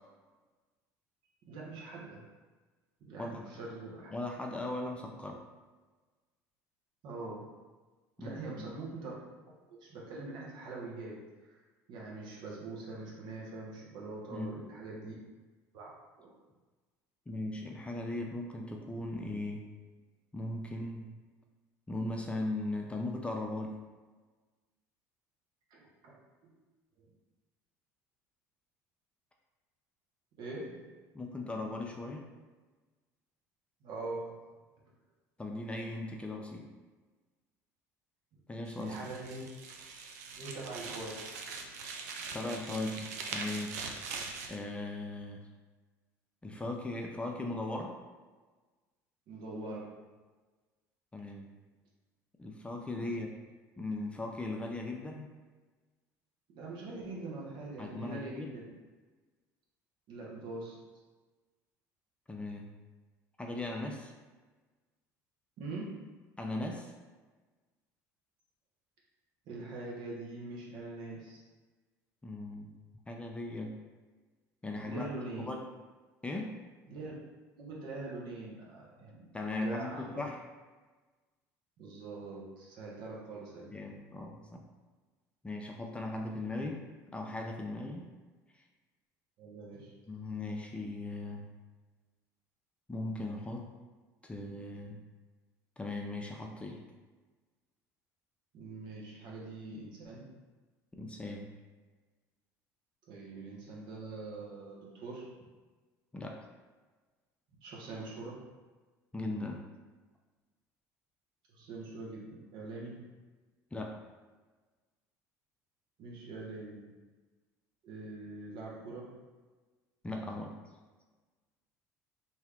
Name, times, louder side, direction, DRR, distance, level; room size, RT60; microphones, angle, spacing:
voice 1, 1.5-2.3 3.0-4.1 7.0-7.5 8.2-9.1 9.8-11.6 11.9-15.2 15.7-16.4 25.7-26.6 27.0-27.1 30.4-30.9 33.8-34.5 38.8-39.4 40.3-41.4 44.1-44.2 49.3-50.0 53.0-53.2 56.5-58.7 60.1-60.8 65.6-66.0 69.5-71.4 74.8-75.5 76.9-77.1 77.6-80.2 81.8-83.7 89.4-89.9 98.5-100.3 103.1-105.3 107.6-108.5 111.5-113.1 116.0-116.8 117.8-119.2, right 3 dB, 60° right, -4 dB, 1.0 m, -43 dB
voice 2, 3.2-3.5 4.1-5.4 8.2-8.7 14.3-14.8 17.3-19.7 20.3-21.1 21.9-23.8 31.1-32.3 35.4-36.7 38.5-39.0 42.3-43.7 44.5-45.4 46.4-48.0 51.1-51.5 52.4-53.3 53.8-55.3 57.8-58.5 62.3-62.7 63.4-64.1 66.4-66.9 72.2-72.7 73.1-73.8 74.6-75.2 75.4-75.6 76.2-76.5 79.3-80.4 83.7-84.7 85.4-86.8 87.1-88.1 90.1-91.4 92.9-93.7 94.2-95.0 95.8-96.8 100.9-101.5 106.1-106.4 109.1-109.6 113.7-113.9 120.0-120.6, left 2 dB, 15° left, 1 dB, 0.4 m, -38 dB
sound 1, 38.7-44.6, right 4 dB, 85° right, 0.4 m, -42 dB
2.7 x 2.4 x 3.5 m, 1.3 s
hypercardioid pair, 75°, 9 cm